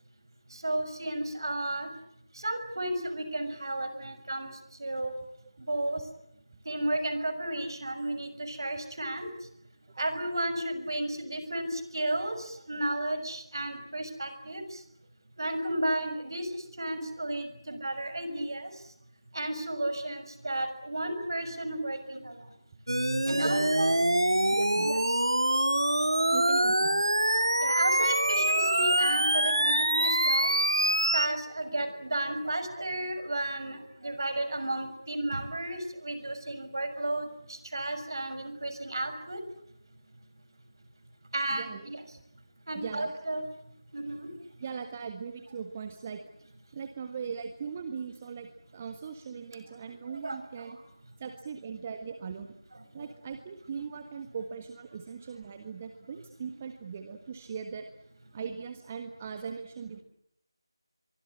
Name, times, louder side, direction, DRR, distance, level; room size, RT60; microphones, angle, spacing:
voice 1, 0.5-1.9 2.4-4.5 4.8-5.1 5.6-6.0 6.6-9.3 10.0-14.8 15.4-18.7 19.3-22.4 23.3-24.0 24.8-25.2 27.6-30.5 31.1-39.4 41.3-42.0 42.7-43.4 43.9-44.3 50.1-50.4 53.0-53.1, right 1 dB, 55° right, 9 dB, 6.4 m, -33 dB
sound 1, 22.9-31.3, right 1 dB, 75° right, 2.2 m, -25 dB
voice 2, 23.3-23.8 24.5-24.9 26.3-27.0 41.5-41.9 42.7-43.2 44.6-46.2 46.7-50.8 51.2-52.5 52.9-57.9 58.3-60.0, right 6 dB, 20° right, 7 dB, 1.5 m, -39 dB
25.0 x 24.5 x 8.6 m, 0.74 s
figure-of-eight pair, 165°, 3 cm